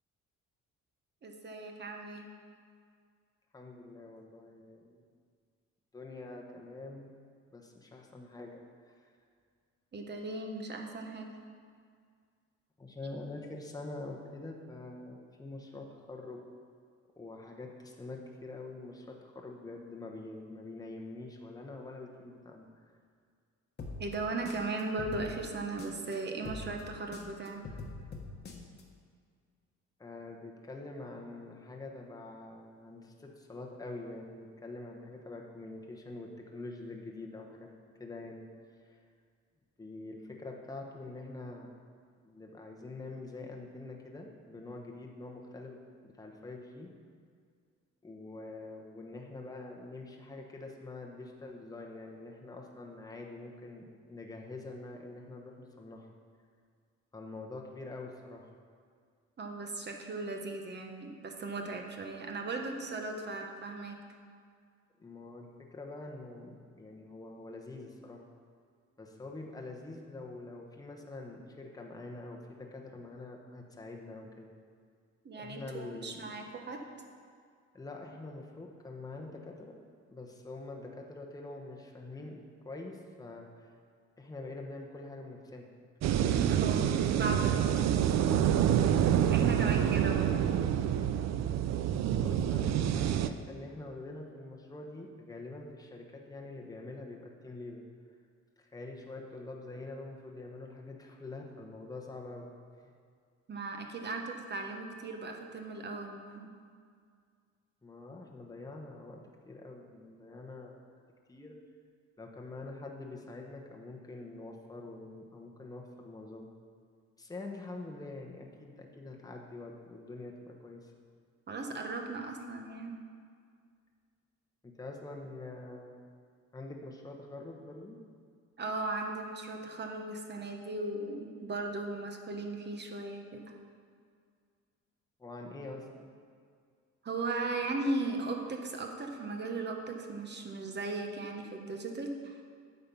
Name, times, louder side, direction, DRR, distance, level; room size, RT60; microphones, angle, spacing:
voice 1, 1.2-2.3 9.9-11.3 24.0-27.6 59.4-64.0 75.2-76.8 86.1-87.8 89.3-90.4 103.5-106.5 121.5-123.0 128.6-133.5 137.0-142.4, right 2 dB, 35° right, 3 dB, 1.1 m, -37 dB
voice 2, 3.5-5.1 5.9-7.1 7.5-9.1 12.8-16.5 17.2-22.7 30.0-37.7 38.0-38.5 38.8-39.0 39.8-41.7 42.2-46.9 48.0-56.1 57.1-58.5 65.0-68.2 69.0-74.5 75.3-76.2 77.7-79.7 80.1-83.7 84.2-85.7 89.4-89.8 90.0-90.1 92.1-97.8 98.6-102.5 102.8-102.9 107.8-109.2 109.5-110.9 111.3-111.6 112.2-116.5 117.2-120.9 124.6-126.1 126.5-128.0 135.2-136.1, left 2 dB, 10° left, 0 dB, 1.0 m, -45 dB
sound 1, 23.8-26.1 26.4-28.8, left 3 dB, 35° left, 1.2 m, -44 dB
sound 2, 86.0-93.3, right 9 dB, 60° right, 0.5 m, -27 dB
8.7 x 5.6 x 5.4 m, 2.1 s
cardioid pair, 110°, 30 cm